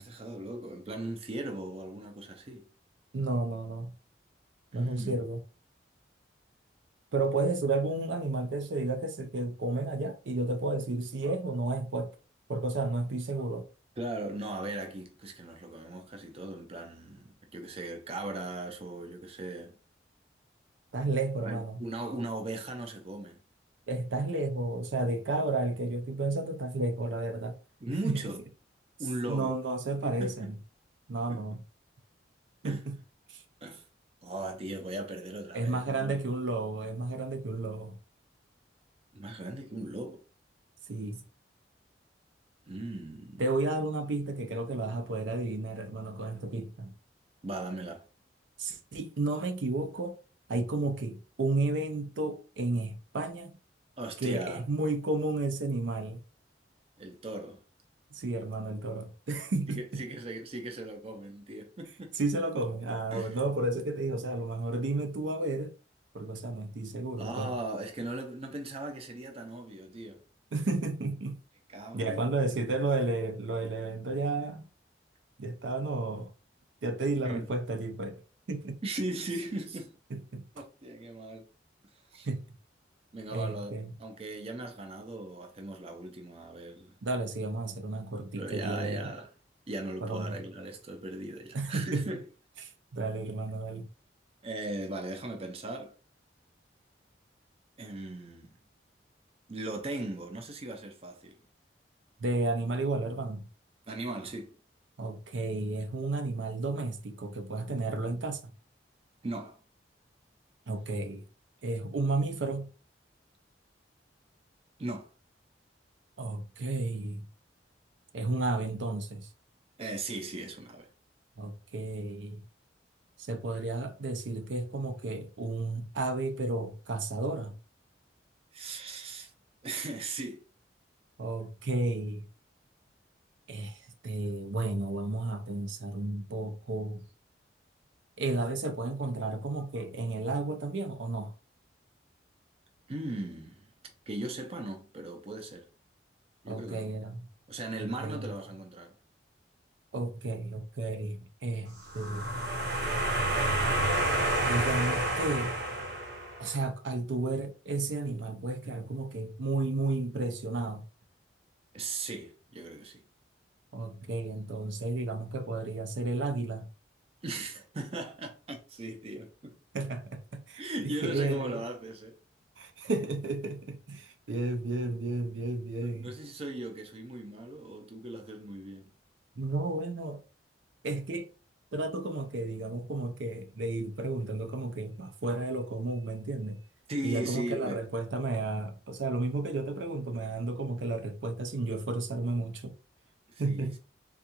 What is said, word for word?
has dejado loco, en plan un ciervo o alguna cosa así. No, no, no, no es un Mm. ciervo. Pero puedes decir algún animal que se diga que se que comen allá y yo te puedo decir si es o no es, pues. Porque, o sea, no estoy seguro. Claro, no, a ver, aquí es que nos lo comemos casi todo, en plan, yo que sé, cabras o yo que sé. Estás lejos, A ver, hermano. una, una oveja no se come. Estás lejos. O sea, de cabra, el que yo estoy pensando, estás lejos, la verdad. Mucho. Un No, lobo. no se parecen. No, no. Oh, tío, voy a perder otra Es vez, más grande que un lobo, es más grande que un lobo. más grande que un lobo. Sí. Te Mm. voy a dar una pista que creo que la vas a poder adivinar, hermano, con esta pista. Va, dámela. Si no me equivoco, hay como que un evento en España Hostia, que es muy común ese animal. el toro. Sí, hermano, el toro. Sí que, sí que se, sí que se lo comen, tío. Sí se lo come. Ah, bueno, por eso es que te digo, o sea, a lo mejor dime tú a ver, porque, o sea, no estoy seguro, pues. Ah, es que no, le- no pensaba que sería tan obvio, tío. Me cago Ya cuando en... deciste lo del, e- lo del evento ya, ya estaba, no, ya te di la Mm. respuesta allí, pues. Sí, sí. Hostia, qué mal. Venga, va, lo- Este, aunque ya me has ganado, hacemos la última, a ver. dale, sí, vamos a hacer una Pero cortica allí ya, de, ya, ya no lo para puedo un... arreglar, esto he perdido ya. Dale, hermano, dale. Eh, vale, déjame pensar. Em, lo tengo, no sé si va a ser fácil. De animal igual, hermano. Animal, sí. Ok, es un animal doméstico que puedas tenerlo en casa. No, Ok, es un mamífero. no. Ok, es un ave entonces. Eh, sí, sí, es un ave. Ok, se podría decir que es como que un ave pero cazadora. Sí. Ok, este, bueno, vamos a pensar un poco. ¿El ave se puede encontrar como que en el agua también o no? Mm, que yo sepa, no, pero puede ser. Yo creo Ok, que no. era. O sea, en el Ok, mar no te lo vas a encontrar. ok, ok. Este, digamos que, o sea, al tú ver ese animal puedes quedar como que muy, muy impresionado. Sí, yo creo que sí. Ok, entonces digamos que podría ser el águila. Sí, tío. Yo no sé cómo lo Bien. haces, ¿eh? Bien, bien, bien, bien, No, no sé bien. si soy yo que soy muy malo o tú que lo haces muy bien. No, bueno, es que trato como que, digamos, como que de ir preguntando como que más fuera de lo común, ¿me entiendes? Y ya Sí, como que sí, la me- respuesta me da, o sea, lo mismo que yo te pregunto, me da dando como que la respuesta sin yo esforzarme mucho. sí,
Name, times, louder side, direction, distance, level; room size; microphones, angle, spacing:
voice 1, 0.0-2.6 4.7-5.1 14.0-19.8 21.4-23.4 27.8-28.4 29.0-29.5 30.0-30.5 31.3-31.4 32.6-32.8 33.6-33.8 34.2-36.2 39.1-40.2 42.7-43.4 47.4-48.0 54.0-54.6 57.0-57.6 59.7-62.1 63.1-63.4 67.2-70.2 71.7-72.2 77.2-77.5 78.8-79.9 80.6-81.5 82.1-82.3 83.1-86.9 88.4-89.3 89.7-92.2 94.4-95.9 97.8-98.5 99.5-101.4 103.9-104.5 109.2-109.6 114.8-115.1 119.8-120.9 128.5-129.3 129.6-130.4 142.9-143.7 144.1-145.7 146.4-146.9 147.5-148.9 161.7-163.0 167.2-169.5 170.6-172.2 175.8-178.9 186.9-187.8 193.3-193.8, right 2 dB, 30° right, 0.5 m, -38 dB
voice 2, 3.1-3.9 4.7-5.4 7.1-12.1 12.5-13.7 20.9-21.8 23.9-27.6 27.9-28.2 29.3-30.6 31.1-31.6 32.6-33.0 33.3-33.4 35.5-38.0 40.9-41.2 43.4-46.9 48.6-50.2 50.5-53.5 54.2-56.2 58.1-60.0 62.1-65.7 66.1-67.5 70.5-71.4 71.9-74.6 75.4-76.3 76.8-78.2 78.5-78.8 80.1-80.6 82.3-82.4 83.3-83.9 87.0-89.1 90.0-90.4 91.5-92.1 92.6-93.9 102.2-103.5 105.0-108.4 110.7-111.2 111.6-112.7 116.2-117.3 118.1-119.3 121.4-122.4 123.2-127.6 131.2-132.3 133.5-137.0 138.2-141.3 146.5-147.3 147.8-148.3 149.9-152.3 154.4-155.5 156.4-160.8 163.7-166.7 169.7-171.6 172.6-176.1 179.4-180.2 180.8-181.3 181.7-186.6 187.0-192.7 193.4-193.8, right 2 dB, 85° right, 0.5 m, -32 dB
sound 1, 151.8-156.5, right 1 dB, 65° right, 0.9 m, -29 dB
3.5 x 2.4 x 2.8 m
head